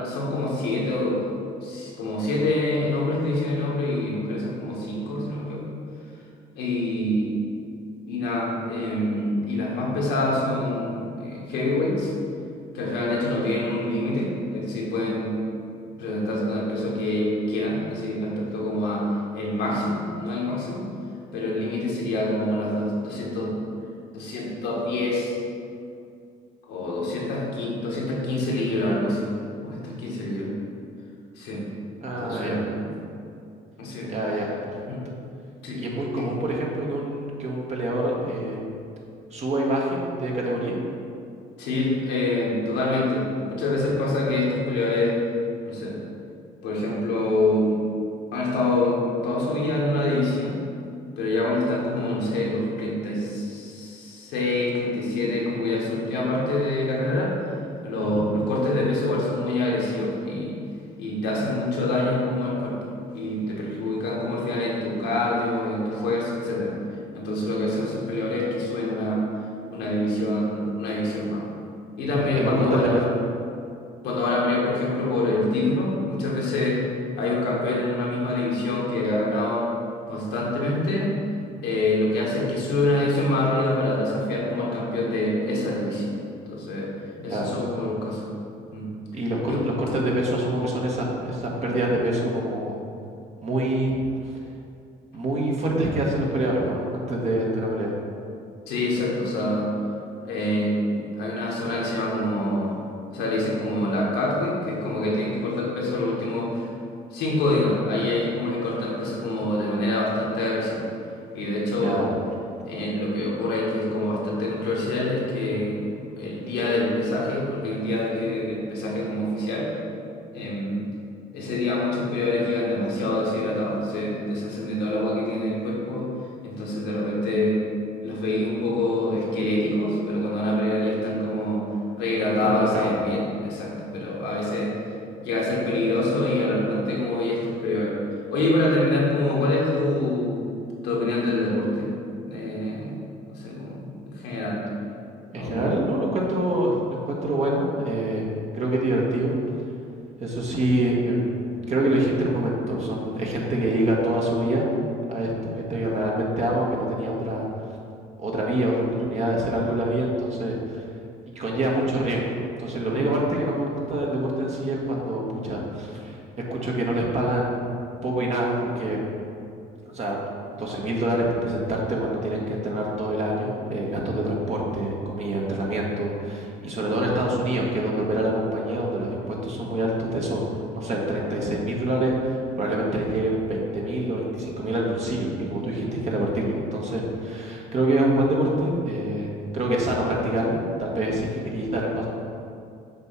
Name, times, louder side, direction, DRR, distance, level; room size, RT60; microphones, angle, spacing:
voice 1, 0.0-1.3 1.6-5.6 6.5-7.4 8.1-12.1 12.7-15.4 16.0-19.1 19.3-20.9 21.3-23.6 24.1-25.3 26.7-29.3 29.6-30.5 31.4-31.6 32.2-32.9 33.8-34.1 34.9-35.0 35.6-35.8 36.2-36.3 41.6-45.2 45.6-46.0 46.6-47.8 48.3-50.6 51.2-57.3 57.8-60.5 61.0-62.8 63.1-66.7 67.1-69.3 69.7-71.4 72.0-73.1 74.0-76.8 77.2-79.7 80.1-81.1 81.6-86.2 86.5-86.9 87.2-88.3 88.7-88.9 89.5-89.6 98.7-99.7 100.2-102.8 103.1-106.6 107.1-110.9 111.3-112.0 112.6-119.7 120.3-120.8 121.3-126.1 126.4-127.6 128.0-131.6 132.0-134.7 135.2-138.0 138.3-140.5 140.8-141.9 142.3-143.0 143.3-143.8 144.1-144.6 145.4-145.6 162.9-163.1 181.2-181.4, left 1 dB, 85° left, -4 dB, 1.6 m, -26 dB
voice 2, 32.0-32.6 34.1-34.5 35.8-38.6 39.3-40.8 58.1-58.3 72.2-73.0 87.2-87.5 89.1-92.9 93.4-94.4 95.1-97.9 111.8-112.5 132.4-132.9 145.3-148.3 148.5-149.6 150.2-154.7 155.1-157.7 158.2-160.8 161.3-166.2 166.5-167.6 168.0-169.0 169.9-170.2 170.5-192.0, right 1 dB, 40° right, -2 dB, 1.4 m, -26 dB
7.3 x 3.1 x 5.8 m, 2.4 s
cardioid pair, 110°, 17 cm